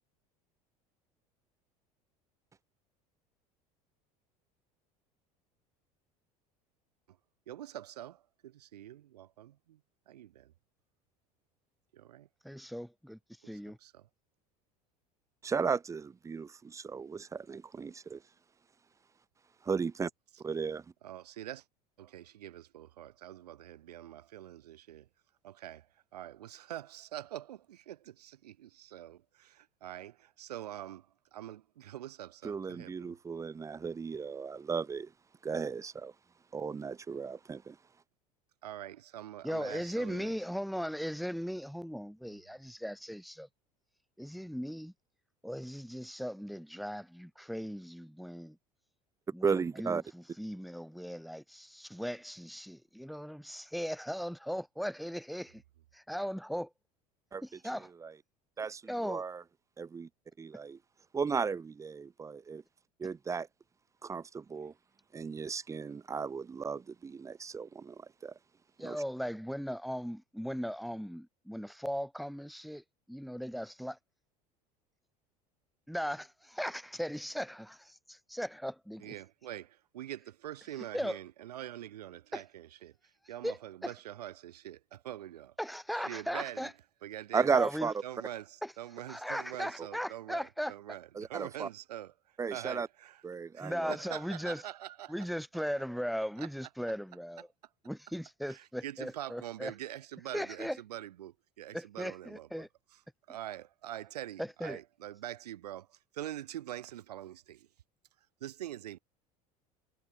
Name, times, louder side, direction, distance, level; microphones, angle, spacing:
voice 1, 7.5-9.8 10.1-10.5 11.9-12.3 13.4-14.1 21.0-21.6 22.0-25.1 25.4-33.2 38.6-40.3 42.5-42.6 79.0-85.5 85.9-86.7 87.0-87.5 88.0-93.2 93.5-95.1 95.5-95.6 96.4-96.5 98.5-102.6 102.9-103.0 103.3-107.7 108.4-109.0, right 12 dB, 80° right, 7.7 m, -45 dB
voice 2, 12.4-13.2 13.5-13.8 39.4-43.5 44.2-44.9 45.4-48.6 49.3-55.6 55.9-56.7 57.4-57.9 58.9-59.2 68.8-72.8 73.1-74.0 75.9-79.1 80.9-81.2 82.3-82.4 83.4-83.6 83.8-83.9 85.6-86.7 87.5-87.9 88.6-88.7 89.1-90.7 93.6-94.6 95.1-97.5 97.9-99.7 100.3-100.8 101.7-102.7 104.4-104.8, equal, ahead, 3.6 m, -38 dB
voice 3, 15.4-18.2 19.7-20.1 20.4-20.8 32.4-35.1 35.4-36.1 36.5-37.8 49.4-50.0 57.3-57.4 58.0-58.1 58.6-59.4 59.8-60.1 60.4-60.8 61.1-62.6 63.0-63.5 64.0-64.7 65.1-68.3 68.8-69.0 87.3-87.9 91.2-91.7 92.4-92.9 93.2-93.9, right 5 dB, 15° right, 0.4 m, -35 dB
hypercardioid pair, 75°, 20 cm